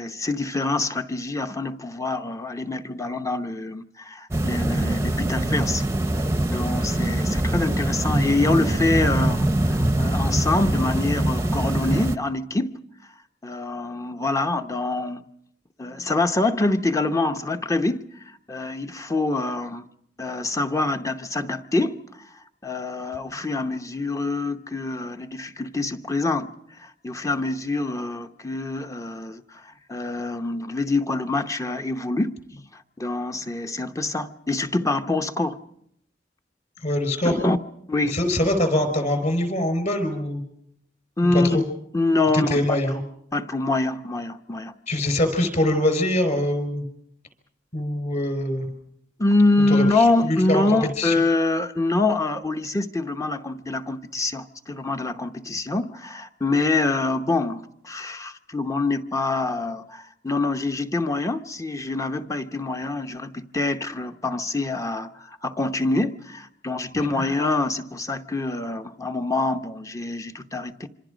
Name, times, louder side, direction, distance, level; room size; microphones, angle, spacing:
voice 1, 0.0-5.9 6.1-12.8 13.4-15.2 15.8-19.9 20.2-22.0 22.6-26.5 26.8-35.6 37.2-37.6 37.9-38.2 41.2-41.6 41.9-42.8 43.3-44.7 49.2-70.9, left 2 dB, 15° left, 0.9 m, -25 dB
sound 1, 4.3-12.2, right 1 dB, 15° right, 0.8 m, -23 dB
voice 2, 36.8-37.3 38.0-40.4 41.3-41.6 42.3-43.0 44.9-46.9 47.7-48.7 49.7-50.6 51.0-51.1, left 1 dB, 40° left, 5.1 m, -23 dB
26.5 x 25.5 x 5.1 m
head